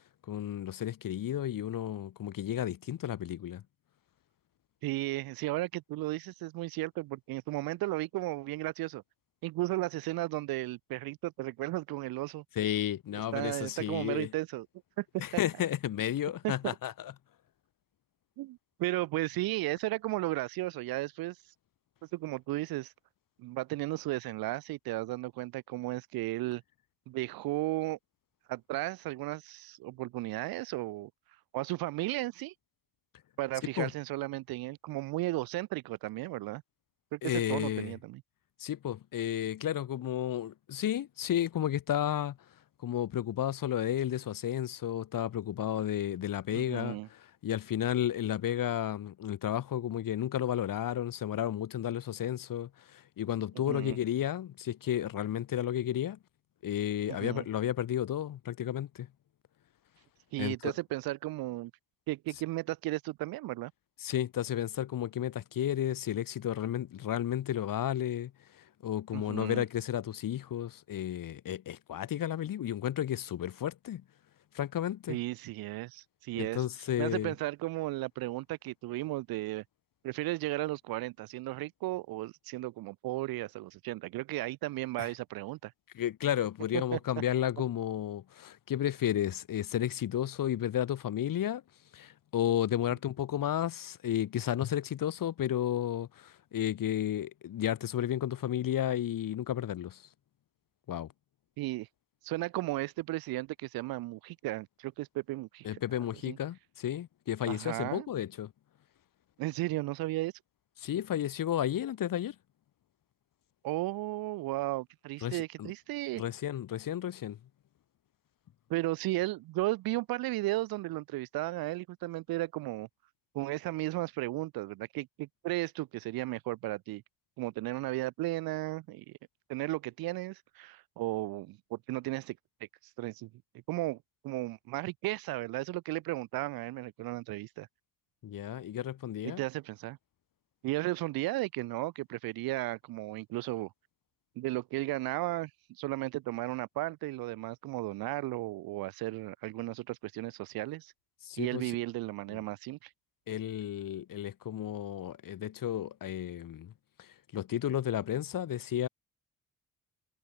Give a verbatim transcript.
con los seres queridos y uno como que llega distinto a la película. Sí, sí, ahora que tú lo dices es muy cierto, porque en su momento lo vi como bien gracioso. Incluso las escenas donde el perrito te recuerdas con el oso, Sí, no, pero está, eso está como mero sí, intenso. medio. Pero pues sí, eso era como lo gracioso. Ya después, justo como tú dices, va teniendo su desenlace y te vas dando cuenta cómo es que él dejó atrás algunas oportunidades o, o a su familia en sí para Sí, pues. fijarse en solamente en él, como muy egocéntrico también, ¿verdad? Creo que ese tono tenía Eh, también. sí, pues. Eh, claro, como. Sí, sí, como que estaba como preocupado solo de él, de su ascenso, estaba preocupado de, de la pega. Ujú. Y al final en la pega, en el trabajo, como que nunca lo valoraron, se demoraron mucho en darle su ascenso. Y cuando obtuvo lo que Ujú, quería, si es que realmente era lo que quería, eh, había, per- ujú. lo había perdido todo, prácticamente. Y te hace pensar como, ¿qué, qué, qué metas quieres tú también, verdad? Sí, te hace pensar como qué metas quieres, si el éxito realmente, realmente lo vale, o como no ver Ujú. a crecer a tus hijos. Eh, e- es cuática la película, yo encuentro que es súper fuerte, francamente. Sí, sí es, sí es. Me hace Entonces, pensar como la pregunta que tuvimos de, ¿prefieres llegar a los cuarenta siendo rico o siendo como pobre hasta los ochenta? Creo que ahí también va esa pregunta. que- claro, podríamos cambiarla como, ¿qué prefieres? Eh, ¿ser exitoso y perder a tu familia? ¿O demorarte un poco más, eh, quizás no ser exitoso, pero eh, que llevarte súper bien con tu familia y nunca perderlos? Wow. Y suena como este presidente que se llama Mujica, creo que es Pepe El Mujica, Pepe algo así. Mujica, sí, que falleció hace Ajá, poco, de hecho. ¿en serio? ¿No sabía eso? Sí, falleció ayer, antes de ayer. Oh, wow, qué Reci- triste, qué triste. recién, recién, recién. Pero sí, él, yo vi un par de videos donde lo entrevistaban a él y justamente era como con esas mismas preguntas, ¿verdad? ¿Qué, qué crees tú que sería mejor para ti? ¿Como tener una vida plena y tener lo que tienes? ¿O por qué no tienes ex- extra, como, como más riqueza, ¿verdad? Eso es lo que le preguntaban a él, me recuerdo en la entrevista. Ya, ¿y qué Y te respondía? hace pensar. Y él respondía de que no, que prefería como incluso de lo que él ganaba, solamente tomar una parte y lo demás como donarlo o hacer algunas otras cuestiones sociales Sí, y él pues sí. vivir de la manera más simple. Él, él es como, eh, de hecho, em, los títulos de la prensa decían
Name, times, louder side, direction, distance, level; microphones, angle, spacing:
voice 1, 0.3-3.6 12.6-14.3 15.2-17.1 33.8-33.9 37.2-37.9 38.6-42.4 42.8-56.2 56.6-59.1 60.4-60.7 64.0-68.3 68.8-74.0 74.5-75.2 76.4-77.3 85.0-85.1 85.9-91.6 91.9-100.0 100.9-101.1 105.6-108.5 110.8-112.3 115.2-115.7 116.2-117.4 138.2-139.4 151.2-151.7 152.3-152.4 153.3-156.7 157.0-158.9, left 11 dB, 45° left, 1.0 m, -32 dB
voice 2, 4.8-9.0 9.4-12.4 13.1-14.7 15.0-15.2 16.4-16.7 18.4-21.4 22.1-22.9 23.4-26.6 27.1-28.0 28.5-31.1 31.5-32.5 33.4-36.6 37.1-38.2 46.5-47.1 53.7-54.0 57.1-57.4 60.3-61.7 62.1-63.7 69.1-69.6 75.1-76.6 77.0-79.6 80.0-85.7 86.7-87.0 101.6-101.9 102.2-105.7 106.3-106.4 107.5-108.1 109.4-110.3 113.6-116.2 118.7-122.9 123.3-127.0 127.4-129.1 129.5-132.4 133.0-133.3 133.7-134.0 134.2-137.7 139.2-140.0 140.6-143.7 144.4-145.5 145.8-150.9 151.4-152.9, right 18 dB, 50° right, 0.5 m, -34 dB
figure-of-eight pair, 40°, 47 cm